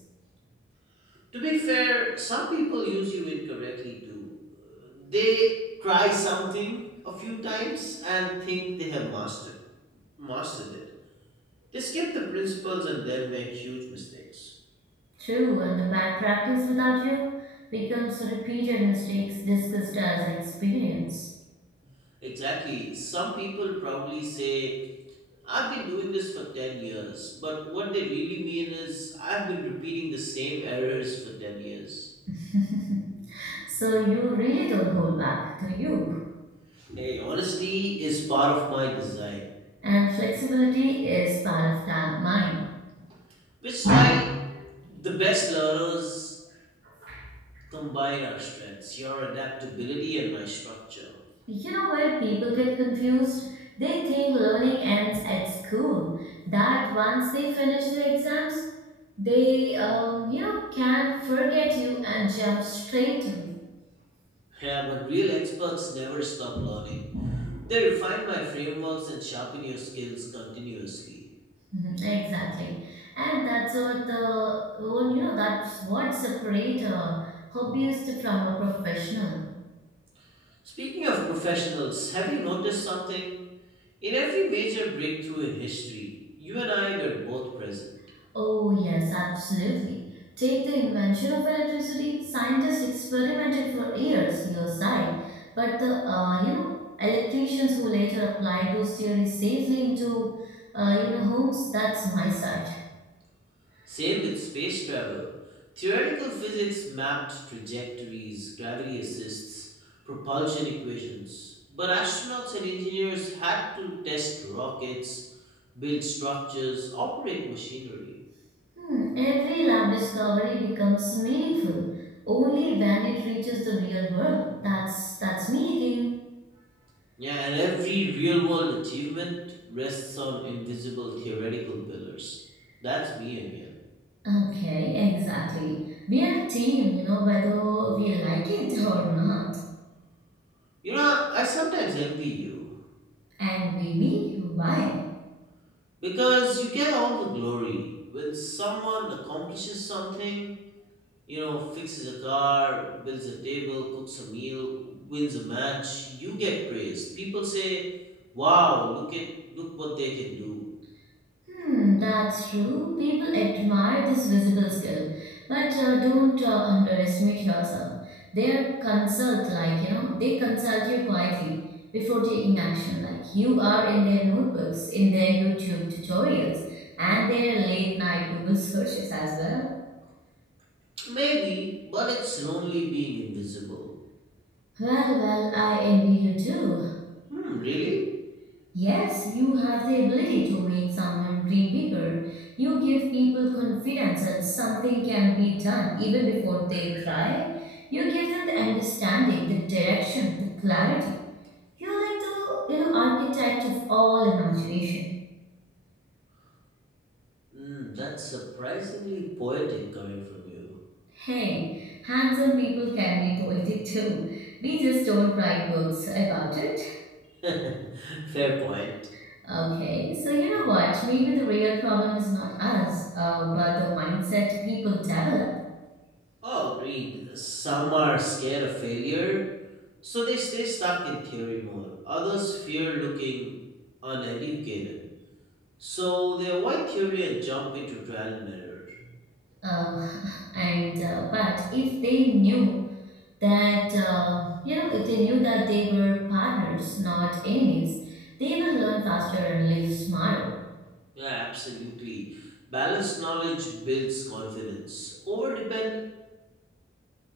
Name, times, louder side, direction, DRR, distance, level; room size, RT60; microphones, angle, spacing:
voice 1, 1.3-4.3 4.6-5.5 5.8-9.5 10.2-10.8 11.7-14.5 22.2-24.7 25.4-32.1 34.9-35.1 36.8-39.4 43.6-44.2 44.9-46.3 47.7-51.1 64.5-67.0 67.6-71.2 80.8-83.4 84.0-87.9 103.9-105.3 105.8-109.7 110.1-115.2 115.7-118.1 127.2-132.4 132.8-133.7 140.8-142.7 146.0-150.5 151.3-157.8 158.3-159.2 159.5-160.7 181.0-183.9 187.3-188.0 207.5-210.7 217.4-218.9 226.4-229.4 230.0-233.5 234.0-235.0 235.8-239.0 251.2-256.0, right 1 dB, 35° right, -6 dB, 4.8 m, -29 dB
voice 2, 15.2-21.3 32.3-36.2 39.8-42.7 43.8-44.2 44.5-44.6 47.0-47.3 51.5-58.6 59.2-63.5 66.6-66.8 67.1-67.6 71.7-79.5 88.3-90.0 90.4-102.8 118.8-126.1 134.2-139.6 143.4-145.1 161.5-171.6 171.9-179.7 184.8-187.0 188.7-201.2 201.8-205.1 211.1-217.0 219.1-225.6 239.6-243.0 243.4-250.6, equal, 60° right, -4 dB, 2.6 m, -25 dB
11.5 x 10.5 x 5.4 m, 1.1 s
head